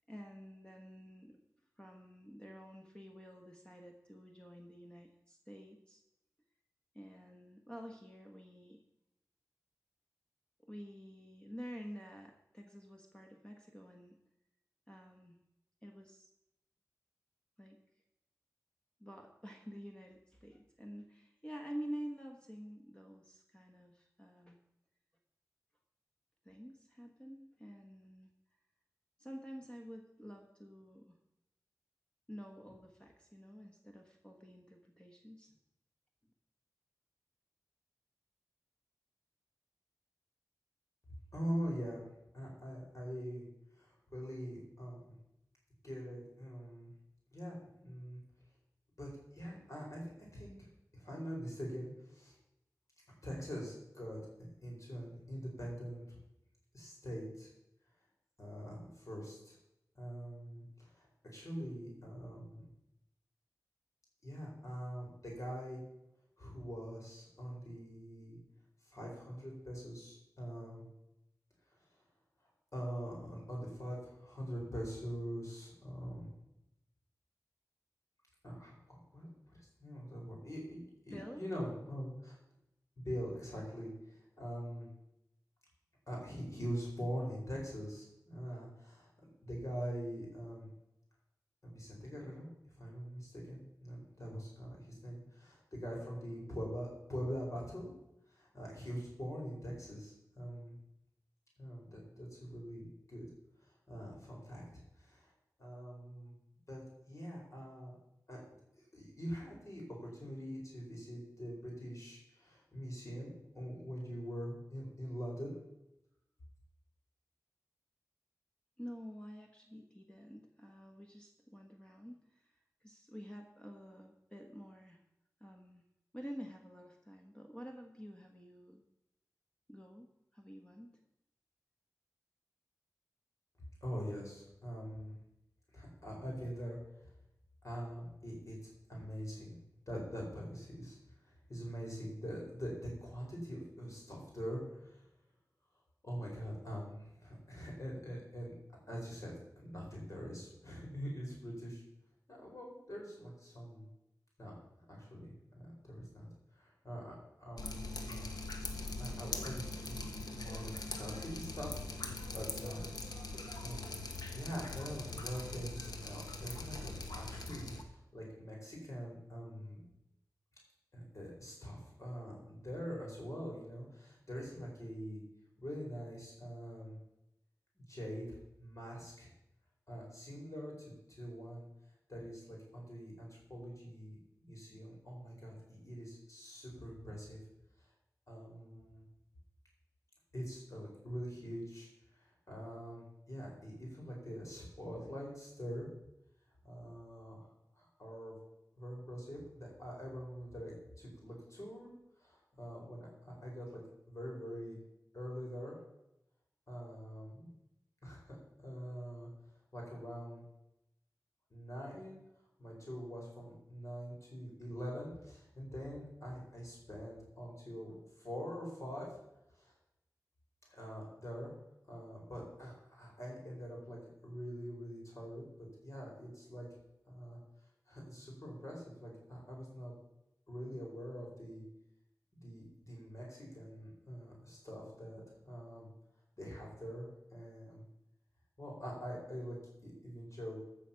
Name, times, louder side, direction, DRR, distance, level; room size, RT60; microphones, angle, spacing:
voice 1, 0.1-1.4 1.8-6.0 6.9-8.8 10.7-14.2 14.9-15.4 15.8-16.3 17.6-17.8 19.0-24.6 26.4-28.3 29.2-31.2 32.3-35.5 81.1-81.4 118.8-125.0 125.4-125.8 126.1-128.8 129.7-131.0, equal, 15° left, 2 dB, 1.4 m, -49 dB
voice 2, 41.3-42.1 42.3-43.5 43.8-45.1 45.8-46.9 47.3-48.2 49.0-50.7 50.9-52.3 53.2-54.2 54.6-56.0 56.7-57.5 58.4-59.5 59.9-62.7 64.2-65.8 66.4-68.4 68.9-70.8 72.7-76.3 78.4-79.3 79.8-82.4 83.0-84.9 86.1-89.1 89.4-90.7 91.6-92.5 92.7-97.9 98.3-100.7 101.6-103.3 103.9-104.6 105.0-105.3 105.6-106.3 106.7-108.0 108.3-108.4 108.9-115.6 133.8-135.1 135.7-136.8 137.6-138.5 138.9-139.6 139.9-141.0 141.2-145.0 146.0-148.5 148.9-151.8 152.3-153.9 154.4-154.5 154.9-155.4 155.8-156.3 156.5-158.3 159.0-161.7 162.0-162.8 163.6-164.0 164.3-169.8 170.9-175.2 175.6-177.0 177.7-178.2 178.6-179.3 179.9-181.7 182.1-187.4 188.3-189.0 190.3-191.9 192.2-195.9 196.6-197.5 197.8-198.4 198.8-201.9 202.2-203.8 204.1-204.8 205.1-205.8 206.7-207.5 208.0-209.3 209.7-210.4 211.5-212.2 212.6-219.1 219.6-219.7 220.7-221.5 221.9-226.7 227.1-227.4 227.9-229.9 230.5-231.6 232.4-235.9 236.4-237.8 238.6-239.6 239.8-240.6, equal, 55° left, -2 dB, 5.0 m, -44 dB
Drip, 157.6-167.8, left 2 dB, 85° left, 1.2 m, -42 dB
14.5 x 5.9 x 5.8 m, 0.87 s
wide cardioid pair, 55°, 6 cm